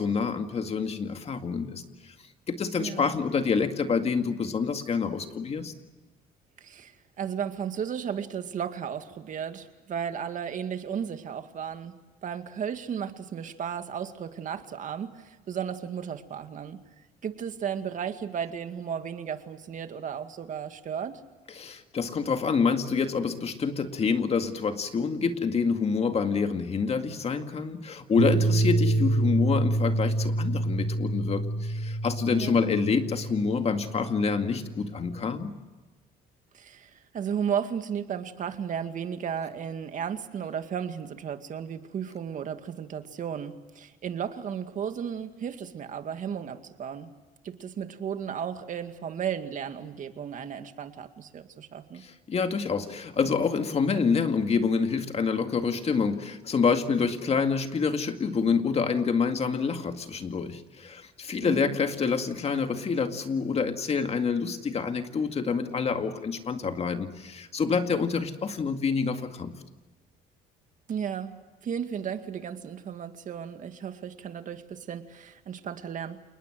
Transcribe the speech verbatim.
so nah an persönlichen Erfahrungen ist. Gibt es denn Ja. Sprachen oder Dialekte, bei denen du besonders gerne ausprobierst? Also beim Französisch habe ich das locker ausprobiert, weil alle ähnlich unsicher auch waren. Beim Kölschen macht es mir Spaß, Ausdrücke nachzuahmen, besonders mit Muttersprachlern. Gibt es denn Bereiche, bei denen Humor weniger funktioniert oder auch sogar stört? Das kommt drauf an. Meinst du jetzt, ob es bestimmte Themen oder Situationen gibt, in denen Humor beim Lehren hinderlich sein kann? Oder interessiert dich, wie Humor im Vergleich zu anderen Methoden wirkt? Hast du denn schon mal Ja. erlebt, dass Humor beim Sprachenlernen nicht gut ankam? Also Humor funktioniert beim Sprachenlernen weniger in ernsten oder förmlichen Situationen wie Prüfungen oder Präsentationen. In lockeren Kursen hilft es mir aber, Hemmungen abzubauen. Gibt es Methoden, auch in formellen Lernumgebungen eine entspannte Atmosphäre zu schaffen? Ja, durchaus. Also auch in formellen Lernumgebungen hilft eine lockere Stimmung, zum Beispiel durch kleine spielerische Übungen oder einen gemeinsamen Lacher zwischendurch. Viele Lehrkräfte lassen kleinere Fehler zu oder erzählen eine lustige Anekdote, damit alle auch entspannter bleiben. So bleibt der Unterricht offen und weniger verkrampft. Ja, vielen, vielen Dank für die ganzen Informationen. Ich hoffe, ich kann dadurch ein bisschen entspannter lernen.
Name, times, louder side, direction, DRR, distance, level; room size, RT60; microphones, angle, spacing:
voice 1, 0.0-2.1 2.5-5.7 21.5-35.6 52.0-69.5, left 5 dB, 35° left, 6 dB, 2.1 m, -27 dB
voice 2, 2.7-3.1 6.6-16.8 17.2-21.2 32.3-32.9 36.5-47.1 47.4-52.0 61.4-61.8 70.9-71.3 71.6-76.2, right 8 dB, 50° right, 8 dB, 2.2 m, -34 dB
sound 1, 28.2-35.2, right 2 dB, 70° right, 5.1 m, -28 dB
29.0 x 20.0 x 7.9 m, 1.2 s
cardioid pair, 110°, 17 cm